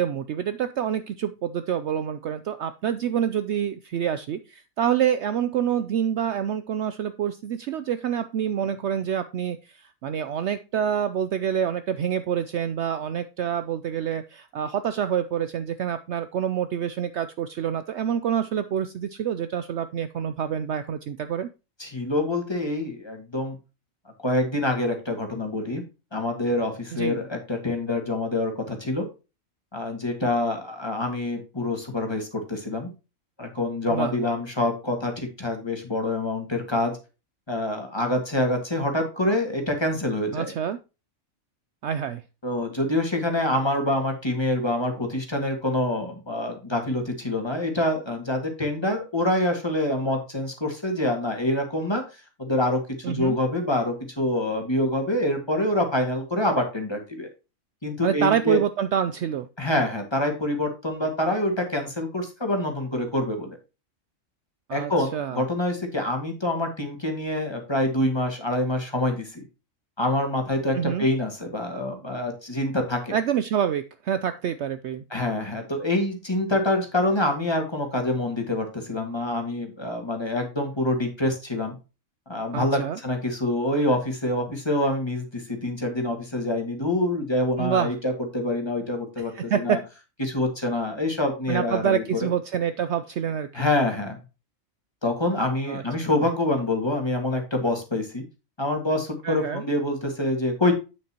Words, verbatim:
Motivated রাখতে অনেক কিছু পদ্ধতি অবলম্বন করেন। তো আপনার জীবনে যদি ফিরে আসি, তাহলে এমন কোনো দিন বা এমন কোনো আসলে পরিস্থিতি ছিল যেখানে আপনি মনে করেন যে আপনি মানে অনেকটা বলতে গেলে অনেকটা ভেঙে পড়েছেন বা অনেকটা বলতে গেলে আ হতাশা হয়ে পড়েছেন যেখানে আপনার কোনো মোটিভেশনই কাজ করছিল না। তো এমন কোনো আসলে পরিস্থিতি ছিল যেটা আসলে আপনি এখনো ভাবেন বা এখনো চিন্তা করেন? ছিল বলতে এই একদম আ কয়েকদিন আগের একটা ঘটনা বলি। আমাদের জি, অফিসের একটা টেন্ডার জমা দেওয়ার কথা ছিল। আ যেটা আ আমি পুরো সুপারভাইজ করতেছিলাম। এখন জমা বাহ! দিলাম, সব কথা ঠিকঠাক, বেশ বড় অ্যামাউন্ট এর কাজ। আ আগাচ্ছে, আগাচ্ছে হঠাৎ করে এটা ক্যানসেল হয়ে যায়। আচ্ছা। আয় হায়! তো যদিও সেখানে আমার বা আমার টিমের বা আমার প্রতিষ্ঠানের কোনো আ গাফিলতি ছিল না। এটা আ যাদের টেন্ডার ওরাই আসলে মত চেঞ্জ করছে যে, না এইরকম না। ওদের আরো কিছু হু, হু। যোগ হবে বা আরো কিছু আ বিয়োগ হবে। এরপরে ওরা ফাইনাল করে আবার টেন্ডার দিবে। কিন্তু মানে তারাই এইদিকে পরিবর্তনটা আনছিল। হ্যাঁ, হ্যাঁ, তারাই পরিবর্তন বা তারাই ওটা ক্যানসেল করছে আবার নতুন করে করবে বলে। এখন আচ্ছা। ঘটনা হইছে কি আমি তো আমার টিমকে নিয়ে প্রায় দুই মাস আড়াই মাস সময় দিছি। আমার মাথায় তো হু, একটা হু। পেইন আছে বা বা চিন্তা থাকে। একদমই স্বাভাবিক। হ্যাঁ, থাকতেই পারে পেইন। হ্যাঁ, হ্যাঁ। তো এই চিন্তাটার কারণে আমি আর কোন কাজে মন দিতে পারতেছিলাম না। আমি আ মানে একদম পুরো ডিপ্রেসড ছিলাম। আ ভাল আচ্ছা। লাগতেছে না কিছু। ওই অফিসে, অফিসেও আমি মিস দিছি। তিন চার দিন অফিসে যাইনি। ধুর যাবো না, বাহ! এইটা করতে পারি না, ওইটা করতে পারতেছি না, কিছু হচ্ছে না। এইসব মানে নিয়ে আপনার দ্বারা রাগারাগি কিছু করে হচ্ছে না এটা ভাবছিলেন আরকি। হ্যাঁ, হ্যাঁ। তখন আমি, আমি আচ্ছা। সৌভাগ্যবান বলব আমি এমন একটা বস পাইছি। আমার বস হুট হ্যাঁ, করে হ্যাঁ। ফোন দিয়ে বলতেছে যে, "কই?"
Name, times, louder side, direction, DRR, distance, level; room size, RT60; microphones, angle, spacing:
voice 1, 0.0-21.5 26.9-27.2 33.9-34.1 40.3-40.8 41.8-42.2 53.0-53.4 58.0-59.5 64.7-65.5 70.7-71.1 73.1-75.0 82.5-83.0 87.6-88.0 89.3-89.8 91.5-93.7 95.7-95.8 99.2-99.6, right 9 dB, 65° right, 11 dB, 0.8 m, -27 dB
voice 2, 21.8-23.6 24.2-25.8 26.1-29.0 29.7-32.9 33.4-37.0 37.5-40.5 42.4-52.0 52.4-57.3 57.8-58.6 59.6-63.6 64.7-69.4 70.0-73.2 75.1-81.8 82.3-89.8 90.2-92.3 93.5-94.2 95.0-98.2 98.6-100.7, left 1 dB, 20° left, 3 dB, 1.9 m, -26 dB
8.5 x 7.8 x 2.9 m, 0.29 s
omnidirectional pair, 1.4 m